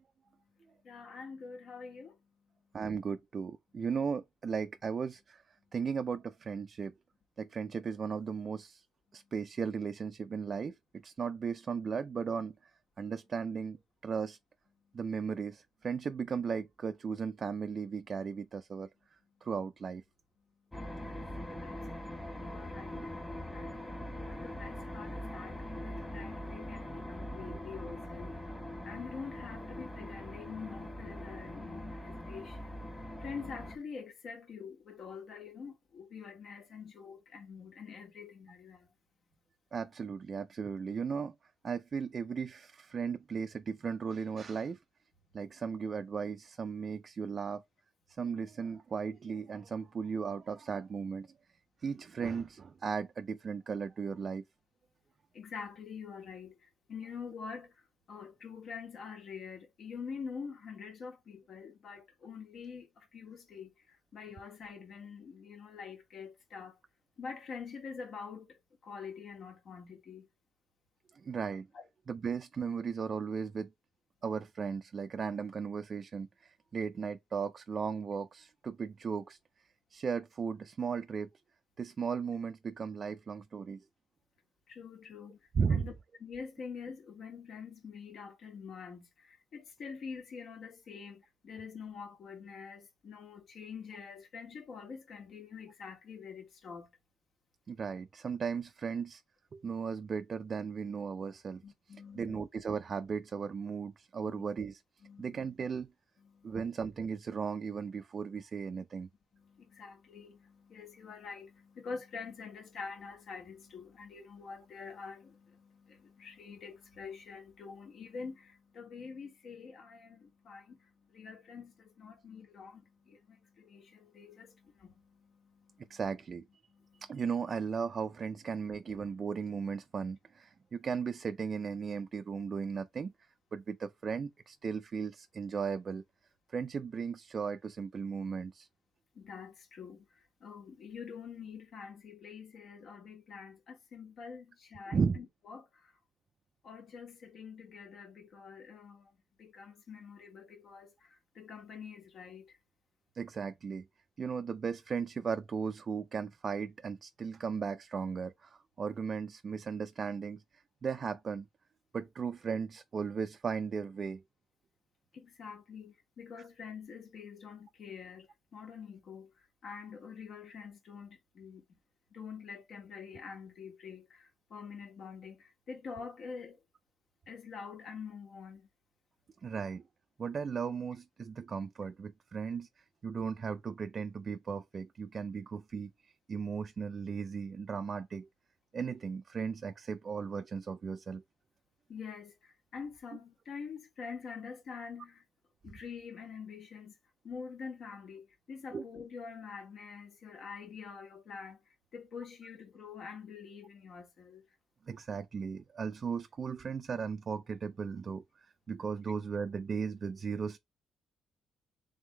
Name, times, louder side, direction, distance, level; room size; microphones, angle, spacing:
voice 1, 0.8-2.2 20.9-21.3 21.6-28.4 28.8-38.9 55.3-57.8 58.1-66.8 67.2-70.3 84.7-85.4 85.7-85.9 86.2-96.9 101.6-102.4 104.2-104.4 105.0-105.4 106.2-106.6 109.3-126.0 126.7-127.0 139.1-145.9 146.6-149.1 149.4-152.6 165.1-171.6 172.1-176.6 177.3-178.7 191.9-195.2 195.6-197.0 197.2-204.5, left 5 dB, 60° left, 1.5 m, -46 dB
voice 2, 2.7-5.4 5.7-6.9 7.4-8.9 9.1-10.7 11.0-12.5 13.0-13.8 14.0-14.4 14.9-18.9 19.4-20.0 22.9-23.1 27.5-27.6 39.7-41.3 41.6-44.8 45.3-47.6 48.2-51.3 51.8-54.4 71.1-71.7 72.1-73.7 74.2-79.4 79.9-81.3 81.8-83.8 85.5-85.9 97.7-99.2 99.5-101.6 101.9-104.8 105.2-105.9 106.4-109.1 125.9-126.4 127.0-133.1 133.5-136.0 136.5-138.7 144.9-145.2 153.1-153.9 154.2-160.4 160.8-161.5 161.9-164.2 179.4-179.8 180.2-188.3 188.7-191.2 198.7-198.8 204.9-210.6, right 6 dB, 45° right, 0.3 m, -36 dB
sound 1, 20.7-33.8, left 1 dB, 10° left, 1.4 m, -42 dB
3.6 x 3.4 x 3.3 m
cardioid pair, 90°, 0 cm